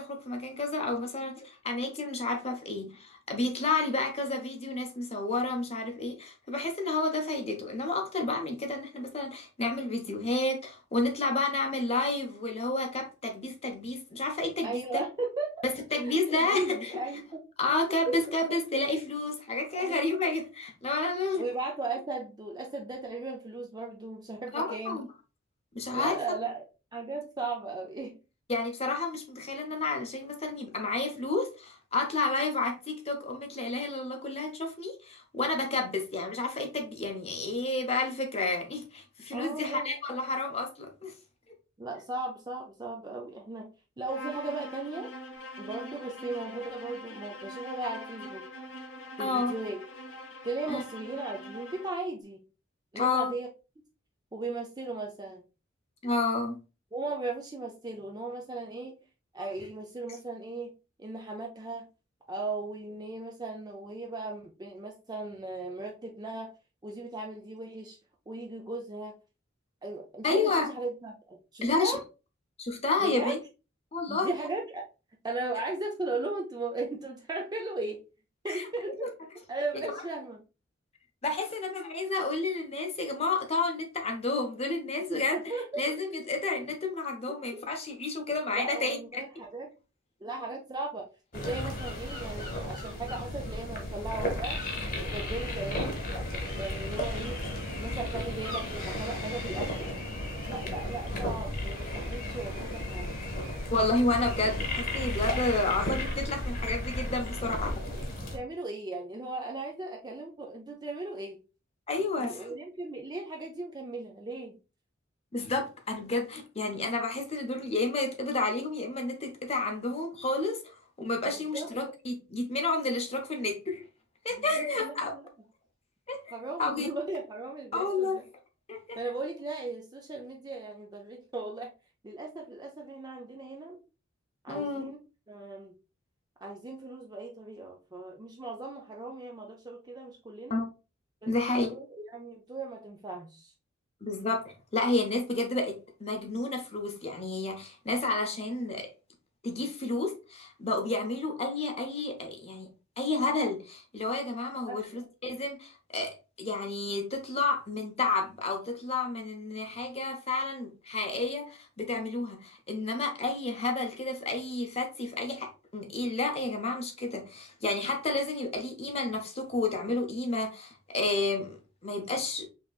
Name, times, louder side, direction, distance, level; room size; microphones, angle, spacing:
voice 1, 0.0-15.0 15.6-17.0 17.6-21.4 24.5-25.1 25.7-26.2 28.5-41.1 49.2-49.5 50.7-50.8 53.0-53.3 56.0-56.6 70.2-70.7 71.6-71.9 72.6-73.4 73.9-74.3 78.4-78.7 79.0-79.1 81.2-89.2 97.9-98.0 103.7-107.7 111.9-112.6 115.3-123.8 124.2-125.1 126.1-126.2 126.6-126.9 127.7-128.2 128.7-129.0 134.5-134.8 140.5-140.7 141.3-141.7 144.0-148.9 149.4-152.7 153.0-171.6 171.8-172.5, left 3 dB, 30° left, 0.7 m, -31 dB
voice 2, 14.6-15.6 15.9-17.4 18.1-18.2 18.5-18.6 19.7-20.1 21.4-25.0 25.9-26.6 26.9-28.2 39.3-40.0 41.8-43.7 44.0-45.1 45.6-48.4 49.2-49.8 50.4-52.4 52.9-53.5 54.3-55.4 56.9-59.0 59.3-60.7 61.0-61.9 62.3-66.5 66.8-68.0 68.3-69.2 69.8-72.0 73.0-73.4 74.1-74.8 75.2-78.0 78.4-79.1 79.5-80.4 85.1-85.7 86.1-86.3 87.5-87.6 88.5-89.7 90.2-91.1 91.3-94.6 95.0-97.4 97.8-99.8 100.5-103.1 107.4-111.4 112.2-114.6 121.3-121.7 124.3-125.3 126.3-128.2 129.0-131.7 132.0-133.8 134.4-135.0 135.3-135.7 136.4-140.6 141.2-143.5 154.7-155.0, right 2 dB, 20° right, 0.5 m, -37 dB
Bowed string instrument, 44.1-52.0, left 1 dB, 70° left, 0.8 m, -43 dB
sound 1, 91.3-108.4, left 1 dB, 50° left, 1.2 m, -34 dB
5.4 x 2.9 x 2.4 m
head